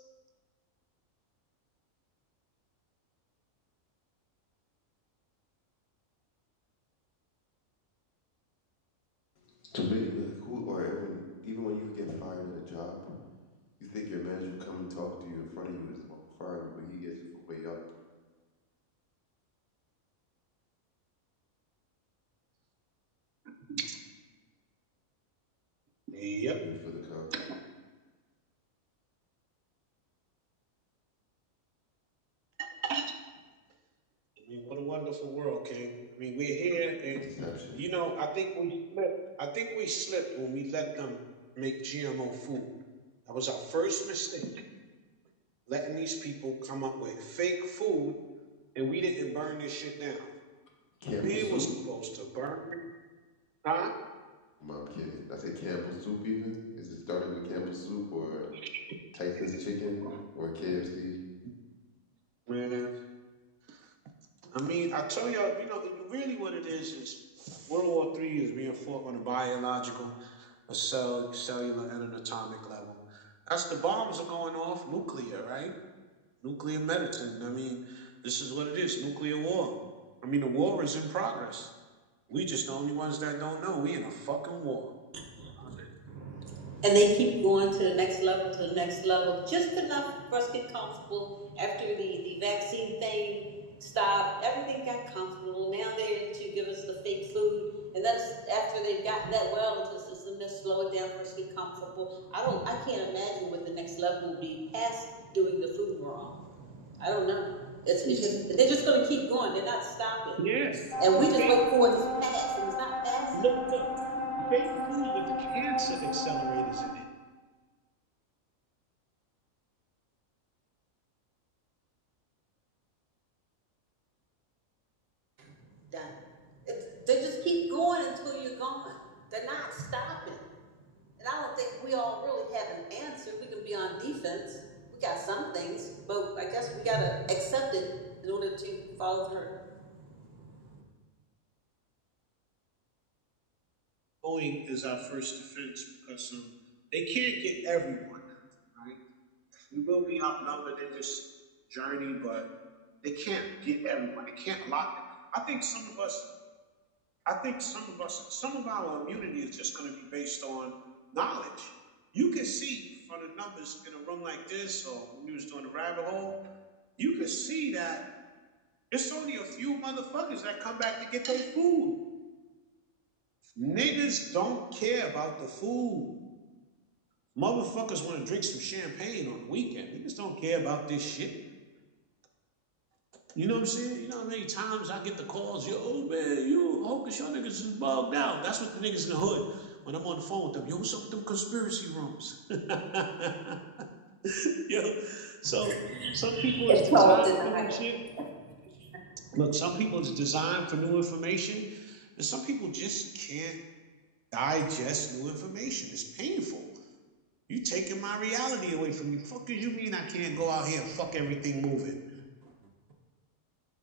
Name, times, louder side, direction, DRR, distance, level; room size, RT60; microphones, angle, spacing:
voice 1, 9.6-13.1 13.8-17.7 26.6-27.3 37.4-37.8 51.0-51.7 54.6-58.5 59.1-60.0 60.3-61.2, left 3 dB, 90° left, 0 dB, 1.5 m, -37 dB
voice 2, 23.5-24.0 26.1-26.6 27.3-27.6 32.6-33.2 34.5-37.3 37.7-39.1 39.4-41.2 41.6-42.7 43.3-44.6 45.7-48.1 48.8-50.3 51.2-52.8 53.6-53.9 59.4-59.5 60.0-60.2 62.5-63.0 63.7-63.8 64.5-75.7 76.4-79.8 80.2-81.7 82.3-84.9 85.6-85.9 108.1-108.4 110.4-110.8 111.1-112.1 113.3-113.9 114.4-117.0 144.2-146.5 146.9-148.4 148.8-149.0 149.5-151.2 151.7-152.5 153.0-154.1 154.4-154.9 155.3-156.2 157.3-160.7 161.1-161.7 162.1-162.8 163.1-166.5 167.0-168.0 168.9-171.9 173.6-176.1 177.4-181.3 183.4-193.6 194.2-195.8 196.1-198.0 199.3-203.6 204.3-206.6 207.5-212.0, right 5 dB, 75° right, 5 dB, 1.0 m, -33 dB
voice 3, 85.4-85.8 86.1-90.0 90.3-91.3 91.5-93.4 93.8-97.6 97.9-105.0 105.3-110.4 111.0-111.9 112.2-113.3 125.9-126.1 126.7-128.9 129.3-130.4 131.2-134.6 135.0-137.9 138.2-139.8 195.9-197.8 198.9-199.0, right 2 dB, 55° right, 1 dB, 0.8 m, -30 dB
sound 1, 110.9-116.9, equal, 60° left, 2.4 m, -33 dB
8.8 x 5.2 x 2.4 m, 1.3 s
omnidirectional pair, 1.5 m